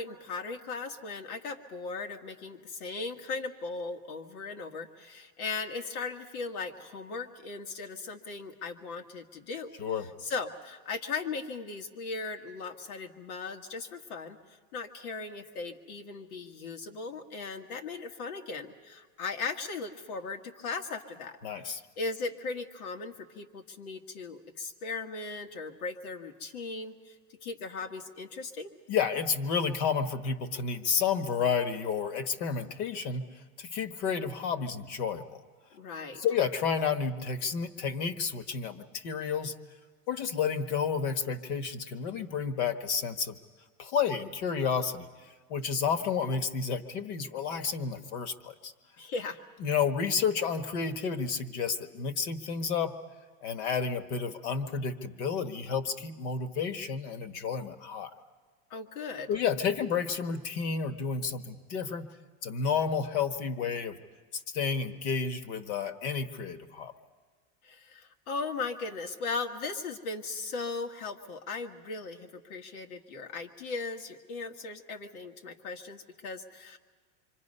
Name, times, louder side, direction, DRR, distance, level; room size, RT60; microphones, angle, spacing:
voice 1, 0.0-9.7 10.2-14.4 14.7-21.4 22.0-27.1 27.4-28.7 35.7-36.2 49.0-49.4 58.7-59.3 67.6-76.8, left 4 dB, 90° left, 5 dB, 1.9 m, -38 dB
voice 2, 21.4-21.8 28.9-33.2 33.6-35.4 36.2-39.5 40.1-43.4 43.8-45.1 45.5-48.7 49.6-53.0 53.4-58.1 59.3-62.1 62.4-64.0 64.3-66.9, left 6 dB, 55° left, 10 dB, 1.3 m, -31 dB
26.5 x 25.0 x 5.5 m, 1.5 s
supercardioid pair, 165°, 42 cm